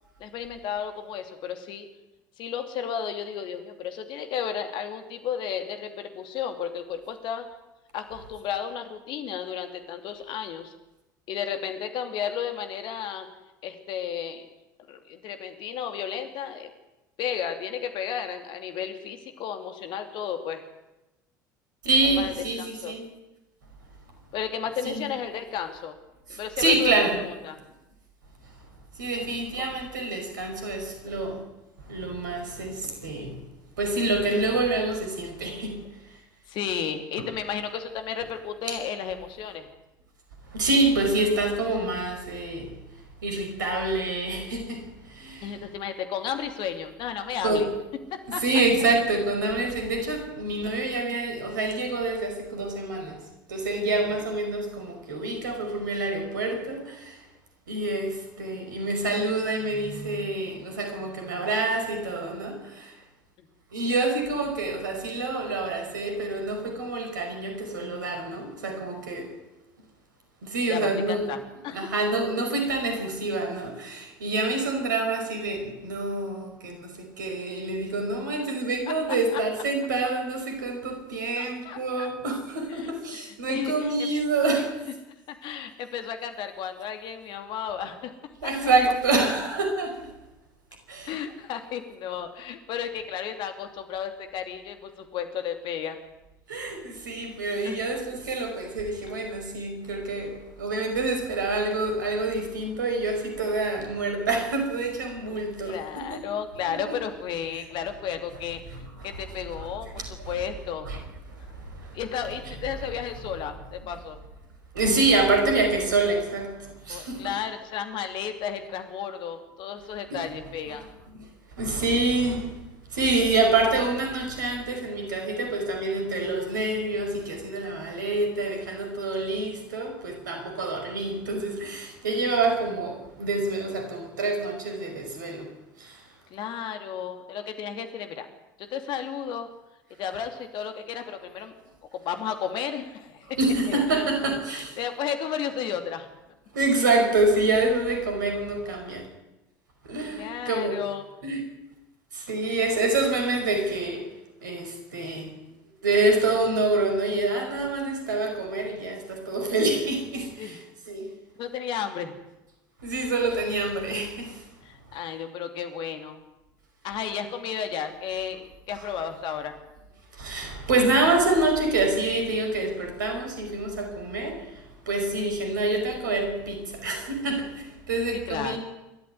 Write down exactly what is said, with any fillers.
No he experimentado algo como eso, pero sí, sí lo he observado. Y yo digo, Dios mío, pero eso tiene que haber algún tipo de, de repercusión, porque el cuerpo está acostumbrado a una rutina durante tantos años y de repente cambiarlo de manera este, repentina o violenta, eh, pega, tiene que pegar a, a nivel físico, emocional, todo, pues, además Sí, del sí, sí, descanso. sí. Pero el que más te menciona es Sí. el descanso. Pero siempre Sí, tuve esa claro. pregunta. Sí, definitivamente el descanso es lo, lo más, este, pues sí, lo que luego luego se siente. Sí, y te, me imagino que eso también repercute en las emociones. Sí, pues sí, estás como más eh, irritable. Entonces imagínate, con hambre y sueño. No, no me hable. Con... Sí, exacto, con hambre. De hecho, mi novio ya había, o sea, él llegó desde hace dos semanas. Entonces él ya más o menos como que ubica, fue por mí al aeropuerto y este, y me saluda y me dice, o sea, como que me abraza y todo, ¿no? Y yo así como que, o sea, sí lo, lo abracé, pero no fue como el cariño que suelo dar, ¿no? O sea, como que sí, o Ya sea, perdí no, cantar. ajá, no, no fui tan efusiva, ¿no? Y ya me hizo un drama así de, no, que no sé qué. Y le digo, no manches, vengo de estar sentada no sé cuánto tiempo, no he comido. Empezó a cantar cuando alguien me amaba. Exacto. Ay, no. Pero es que claro, yo estaba acostumbrado a ese cariño y por supuesto le pega. Sí, pero y ya después que lo pensé dije, bueno, sí, creo que obviamente se esperaba algo, algo distinto y yo así toda muerta, toda hecha un bulto. Claro, claro, pero fue, claro, fue algo que, que te pegó, por supuesto. Y, esta, y tú ese viaje sola, de paso. Sí, aparte viajé sola, exacto. Claro, las maletas, el transbordo, todos esos detalles pegan. Sí, sí, y aparte una noche antes en mi casita, pues también entre los nervios y que haciendo la maleta, dejando todo listo, pues tampoco dormí. Entonces ya llevaba como desvelo, o sea, como tres noches de desvelo. Claro, es lo que tienes que decir, mira, yo te saludo y te abrazo y todo lo que quieras, pero primero vamos a comer. Después de comer yo soy otra. Exacto, sí, ya después de comer uno cambia. Como, Claro. sí, es, esos memes de que, este, eres todo un ogro, ¿no? Y ah, nada más necesitaba comer y ya estás todo feliz. Sí, No tenía hambre. sí, solo tenía hambre. Ay, no, pero qué bueno. Ay, ya has comido allá. ¿Qué, qué has probado hasta ahora? Pues nada más anoche que así te digo que despertamos y fuimos a comer, pues sí dije, no, yo tengo que comer pizza. Sí, Entonces comí, claro.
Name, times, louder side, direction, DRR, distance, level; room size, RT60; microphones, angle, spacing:
voice 1, 0.2-1.9 2.4-7.5 7.9-10.7 11.3-13.3 13.6-14.5 14.9-16.7 17.2-20.6 22.0-22.9 24.3-26.0 26.3-27.6 29.5-29.7 36.5-39.7 45.4-47.7 48.3-48.4 50.9-51.1 70.7-71.4 71.6-71.9 78.9-79.0 79.3-79.4 81.4-82.1 82.7-84.1 84.5-84.6 85.3-88.1 88.4-88.7 91.1-96.0 97.6-97.9 105.3-105.4 105.6-108.6 109.0-109.9 110.3-110.9 111.9-114.2 116.9-120.9 136.3-138.3 138.6-139.5 140.0-141.5 141.9-143.4 143.7-144.1 144.5-146.1 150.1-151.1 160.4-160.6 161.4-162.1 164.6-166.2 166.8-169.5 178.3-178.6, left 8 dB, 50° left, 7 dB, 2.9 m, -33 dB
voice 2, 21.8-23.1 24.8-25.1 26.3-27.2 29.0-31.5 31.8-33.4 33.8-35.9 38.7-38.8 40.5-42.7 43.2-45.6 47.4-47.7 48.4-53.2 53.5-57.2 57.7-62.9 63.7-69.3 70.4-71.3 71.7-84.7 88.4-90.1 90.9-91.1 96.5-106.2 106.7-107.0 108.7-109.2 109.6-109.7 110.0-110.4 110.9-111.0 111.3-112.0 114.7-117.3 120.1-120.2 121.1-121.3 121.6-122.5 122.9-135.5 135.8-136.1 143.4-144.8 146.5-149.1 149.8-150.8 151.2-151.4 152.1-154.1 154.4-155.3 155.8-160.6 160.9-161.1 162.8-164.5 170.1-178.6, right 2 dB, 75° right, 5 dB, 5.5 m, -27 dB
28.0 x 13.5 x 9.4 m, 1.0 s
figure-of-eight pair, 65°, 10 cm